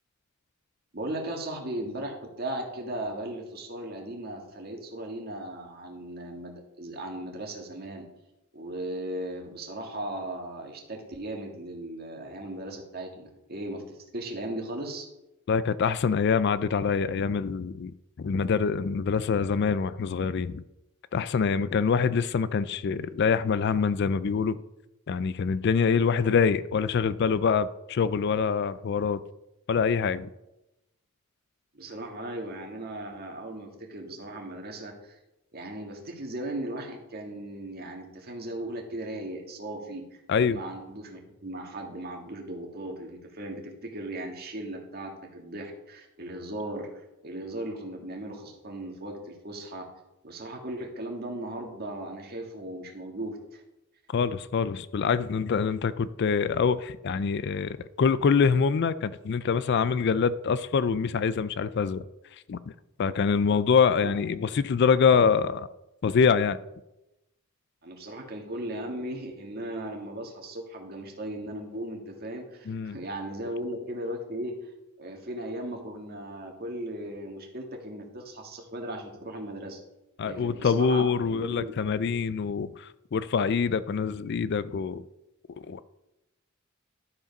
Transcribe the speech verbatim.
بقول لك يا صاحبي، امبارح كنت قاعد كده بقلب في الصور القديمة، فلقيت صورة لينا عن مد... عن المدرسة زمان. وبصراحة اشتقت جامد لأيام المدرسة بتاعتنا. ايه، ما بتفتكرش الأيام دي خالص؟ لا، كانت أحسن أيام عدت عليا أيام ال- المدار- المدرسة زمان وإحنا صغيرين. كانت أحسن أيام، كان الواحد لسه ما كانش لا يحمل هما زي ما بيقولوا. يعني كان الدنيا إيه، الواحد رايق ولا شاغل باله بقى بشغل ولا حوارات ولا أي حاجة. بصراحة أيوة، يعني أنا أول ما بفتكر بصراحة المدرسة، يعني بفتكر زمان إن الواحد كان، يعني أنت فاهم، زي ما بقول لك كده، رايق صافي. ما أيوه. عندوش مشاكل مع حد، ما عندوش ضغوطات. أنت فاهم، بتفتكر يعني الشلة بتاعتك، الضحك، الهزار الهزار اللي كنا بنعمله خاصة في وقت الفسحة. بصراحة كل الكلام ده النهاردة أنا شايفه مش موجود. خالص خالص، بالعكس، انت انت كنت او يعني آه، كل كل همومنا كانت ان انت مثلا عامل جلاد اصفر والميس عايزها مش عارف ازرق. فكان الموضوع يعني بسيط لدرجة فظيعة يعني. انا بصراحه كان كل همي ان انا لما بصحى الصبح ابقى مش طايق ان انا اقوم. انت فاهم مم. يعني زي ما بقول لك كده دلوقتي ايه. آه، فين ايام ما كنا كل مشكلتك انك تصحى الصبح بدري عشان تروح المدرسه. لكن بصراحه والطابور ويقول لك تمارين و... وارفع ايدك ونزل ايدك و... و...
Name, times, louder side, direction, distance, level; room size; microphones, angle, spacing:
voice 1, 0.9-8.1 8.5-15.1 31.7-35.2 35.5-46.9 47.2-49.9 50.2-53.6 64.0-64.1 67.8-74.6 75.0-79.8 80.2-81.7, right 1 dB, 45° right, 1.7 m, -37 dB
voice 2, 15.5-20.6 21.1-24.6 25.1-29.2 29.7-30.3 40.3-40.6 54.1-62.1 62.5-62.7 63.0-65.7 66.0-66.6 72.7-73.0 80.2-85.0 85.6-85.8, left 6 dB, 50° left, 0.4 m, -25 dB
12.0 x 4.9 x 5.3 m
head